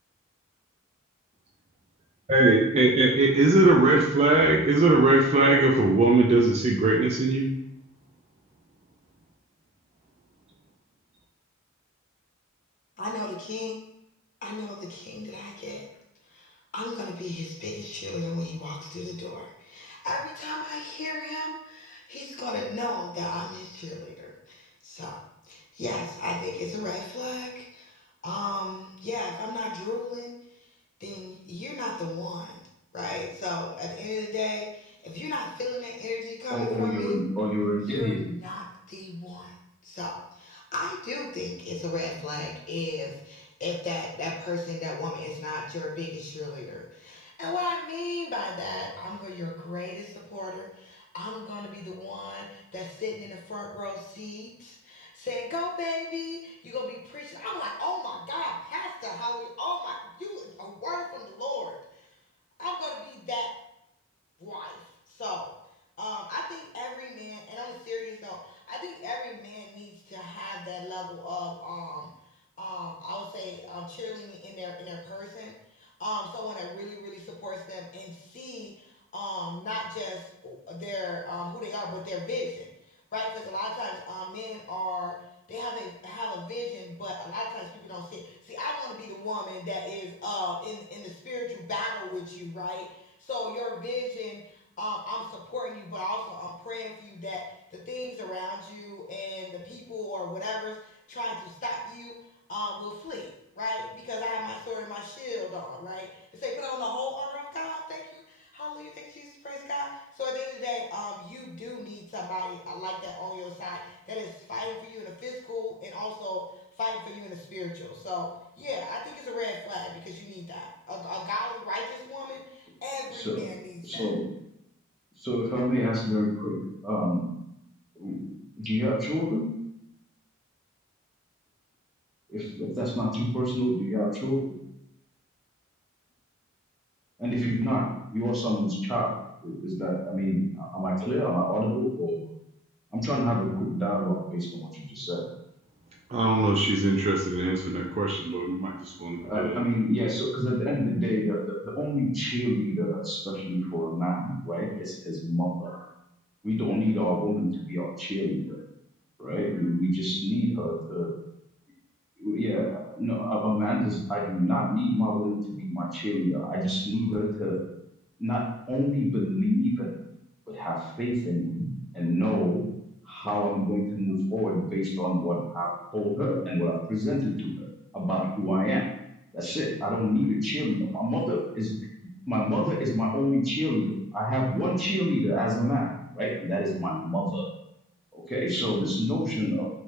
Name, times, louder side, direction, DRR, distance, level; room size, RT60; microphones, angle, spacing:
voice 1, 2.3-7.5 146.1-148.7 149.0-149.6, right 2 dB, 30° right, -1 dB, 0.3 m, -21 dB
voice 2, 13.0-13.8 14.4-15.9 16.3-30.3 31.0-32.6 32.9-37.2 37.9-39.5 39.8-62.1 62.6-63.5 64.4-64.8 65.1-65.5 66.0-72.1 72.6-82.7 83.1-85.2 85.5-97.4 97.7-102.1 102.5-103.3 103.6-118.3 118.6-124.1, left 2 dB, 40° left, -2 dB, 0.5 m, -35 dB
voice 3, 36.5-38.2 123.1-123.4 123.8-124.3 125.2-126.5 126.8-127.2 128.0-128.3 128.6-129.5 132.3-134.5 137.2-137.8 138.1-139.1 139.4-142.2 142.9-145.2 149.2-151.4 151.7-155.8 156.4-158.6 159.2-161.1 162.2-167.6 168.2-169.9 170.5-171.7 171.9-172.6 173.1-177.7 177.9-178.8 179.3-181.7 182.3-185.9 186.1-187.4 188.1-189.7, equal, ahead, -7 dB, 0.9 m, -28 dB
3.1 x 2.6 x 3.1 m, 0.79 s
head